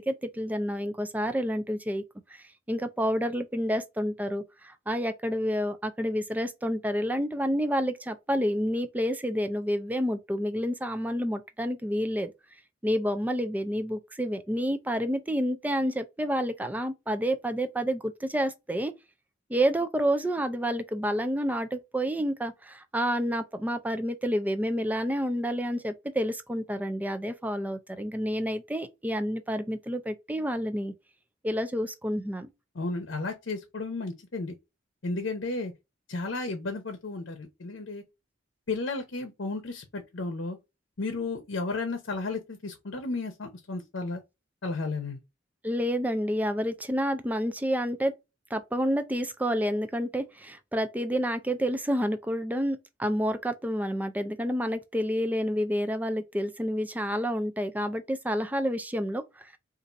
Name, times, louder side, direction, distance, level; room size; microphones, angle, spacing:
voice 1, 0.0-2.0 2.7-12.3 12.8-18.9 19.5-30.9 31.4-32.5 45.6-48.1 48.5-59.2, equal, 10° right, 0.4 m, -29 dB
voice 2, 32.7-34.5 35.0-35.7 36.1-38.0 38.7-40.6 41.0-44.2 44.6-45.2, left 3 dB, 70° left, 0.7 m, -33 dB
4.2 x 2.6 x 2.4 m
head